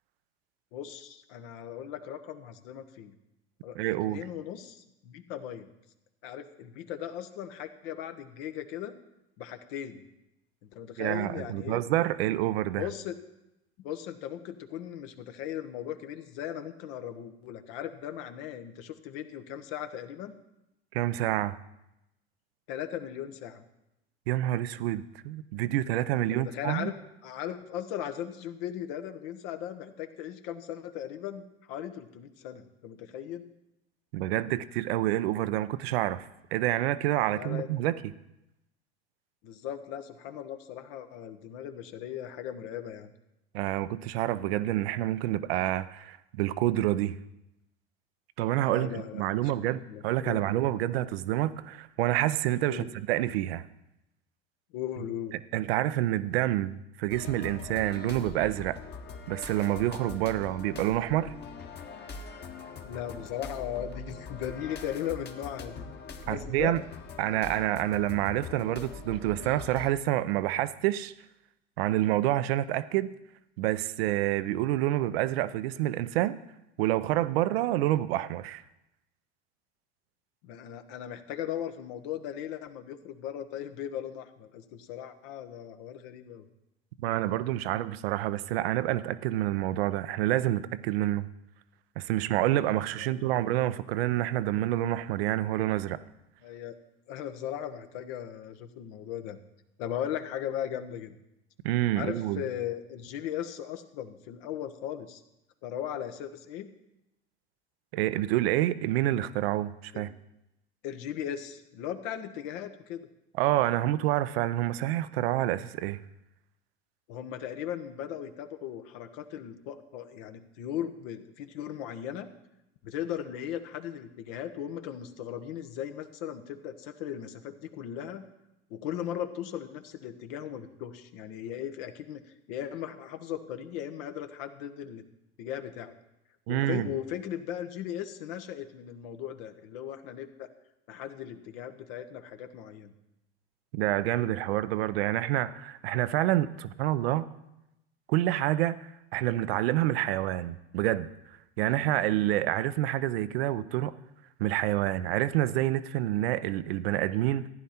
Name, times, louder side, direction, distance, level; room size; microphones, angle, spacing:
voice 1, 0.7-3.1 3.6-5.7 6.2-8.9 9.4-10.0 10.7-11.8 12.7-13.1 13.8-20.3 22.7-23.6 26.3-26.9 27.2-33.5 37.3-37.7 39.4-43.1 48.7-49.4 49.7-50.4 52.7-52.9 54.7-55.3 62.9-65.9 66.3-66.7 80.4-86.5 93.0-93.4 96.4-96.7 97.1-99.4 99.8-101.1 101.9-105.2 105.6-106.7 109.9-110.0 110.8-113.1 117.1-122.3 122.8-128.2 128.7-135.0 135.4-135.9 136.5-140.5 140.9-142.9, left 10 dB, 60° left, 1.3 m, -38 dB
voice 2, 3.8-4.2 11.0-12.9 20.9-21.6 24.3-26.9 34.1-38.0 43.5-47.2 48.4-53.6 55.5-58.8 59.3-61.3 66.3-66.8 67.2-71.1 71.8-73.1 73.6-76.4 76.8-78.6 87.0-91.3 92.0-96.0 101.6-102.4 107.9-110.1 113.4-116.0 136.5-136.9 143.7-147.3 148.1-151.1 151.6-153.9 154.4-157.5, right 14 dB, 70° right, 0.7 m, -28 dB
sound 1, 57.1-69.9, left 4 dB, 30° left, 1.4 m, -43 dB
15.0 x 10.5 x 4.3 m
hypercardioid pair, 85°, 32 cm